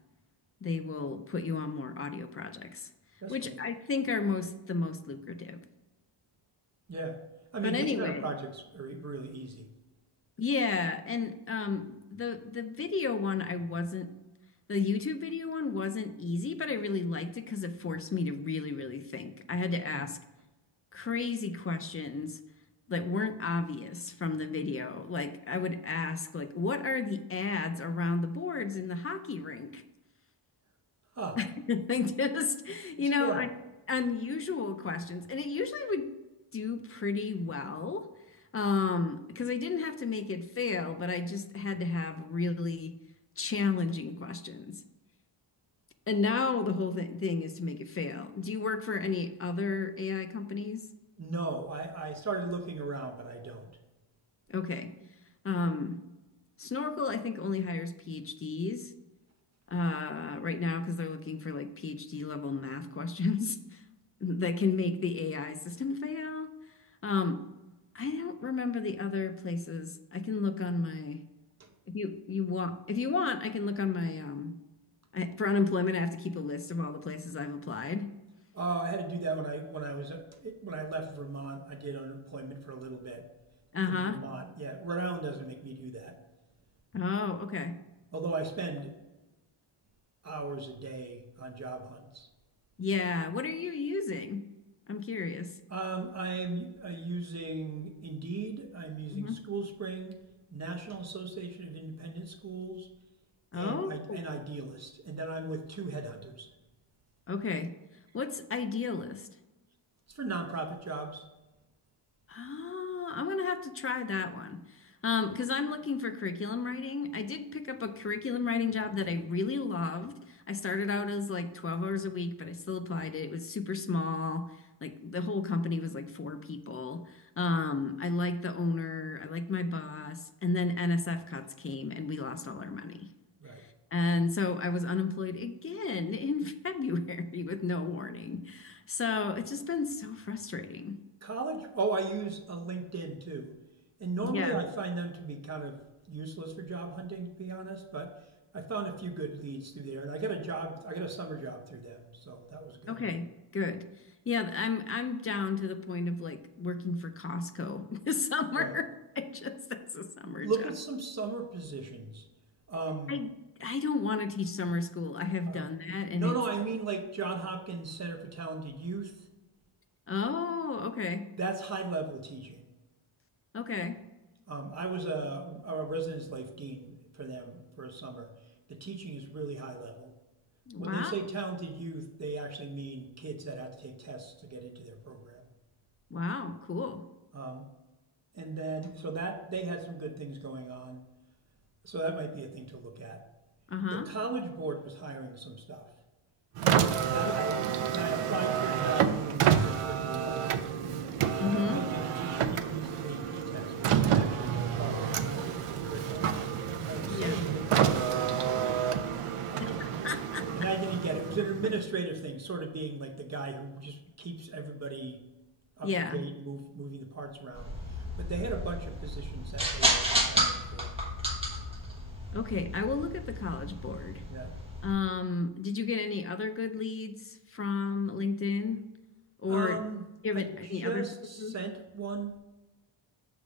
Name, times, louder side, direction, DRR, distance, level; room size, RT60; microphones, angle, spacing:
voice 1, 0.6-2.9 3.3-5.7 7.6-8.3 10.4-14.1 14.7-20.2 20.9-22.4 22.9-29.8 31.4-33.5 33.9-36.1 36.5-38.1 38.5-43.0 43.4-44.8 46.1-50.9 54.5-54.9 55.4-56.0 56.6-58.9 59.7-63.8 64.2-66.5 67.0-67.4 67.9-71.2 71.9-74.5 75.1-78.1 83.7-84.2 86.9-87.8 92.8-94.4 94.9-95.5 99.1-99.4 103.5-104.2 107.3-107.7 108.1-109.3 112.3-124.5 124.8-133.1 133.6-141.0 144.2-144.6 152.9-153.3 153.5-153.9 154.3-158.9 159.2-160.5 163.1-163.3 163.6-166.4 170.1-171.3 173.5-174.0 180.7-181.1 186.1-187.0 193.7-194.1 197.2-197.3 201.4-201.8 207.0-207.5 209.6-210.4 215.8-216.2 222.3-224.2 224.8-228.9 229.4-229.8 230.2-231.0 231.4-231.6, left 4 dB, 30° left, 10 dB, 0.4 m, -33 dB
voice 2, 3.2-3.5 6.9-7.2 7.5-9.7 19.9-20.1 31.2-31.4 33.2-33.4 51.2-53.7 71.6-71.7 78.5-83.3 83.9-86.2 88.1-88.9 90.2-92.3 95.7-100.2 100.5-102.9 103.5-106.5 110.1-111.2 133.4-133.6 141.2-143.5 144.0-145.8 146.1-148.1 148.5-153.0 158.6-158.7 160.2-162.2 162.7-163.1 165.5-165.7 166.1-169.1 171.4-172.7 174.5-178.3 178.7-180.1 180.8-185.4 187.3-187.6 188.3-191.0 191.8-193.2 193.9-195.9 197.0-197.6 197.9-200.6 201.4-206.5 206.8-208.8 209.5-209.8 210.5-215.2 215.8-221.0 224.3-224.5 229.5-230.0 230.3-230.5 230.7-232.4, right 3 dB, 30° right, 5 dB, 0.8 m, -37 dB
Car, 196.5-212.0, right 8 dB, 90° right, 0.6 m, -29 dB
sound 1, 217.5-224.9, equal, 10° right, 1.2 m, -32 dB
6.7 x 3.5 x 5.0 m, 1.0 s
wide cardioid pair, 125°, 50 cm